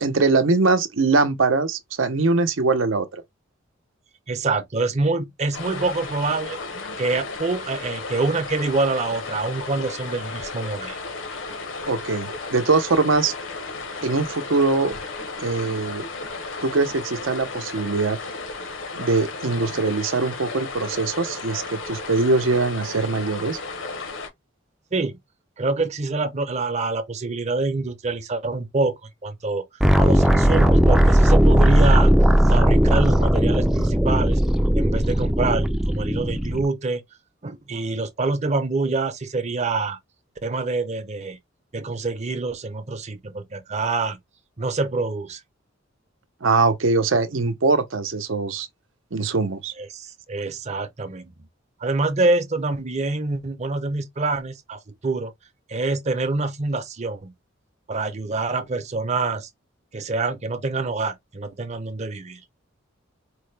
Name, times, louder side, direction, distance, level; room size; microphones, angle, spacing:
voice 1, 0.0-3.2 11.9-13.3 14.0-14.9 15.4-16.0 16.6-18.2 19.0-23.6 46.4-48.7 49.1-49.7, right 3 dB, 80° right, 0.7 m, -22 dB
voice 2, 4.3-6.6 7.0-11.0 24.9-25.2 25.6-29.6 30.0-32.1 32.5-34.4 34.7-37.0 37.4-40.0 40.4-41.4 41.7-44.2 44.6-45.4 49.8-51.3 51.8-55.3 55.7-57.3 57.9-59.5 59.9-62.4, right 3 dB, 35° right, 0.6 m, -26 dB
sound 1, 5.5-24.3, left 3 dB, 75° left, 1.0 m, -34 dB
sound 2, 29.8-36.6, equal, ahead, 0.3 m, -17 dB
4.7 x 2.1 x 3.2 m
head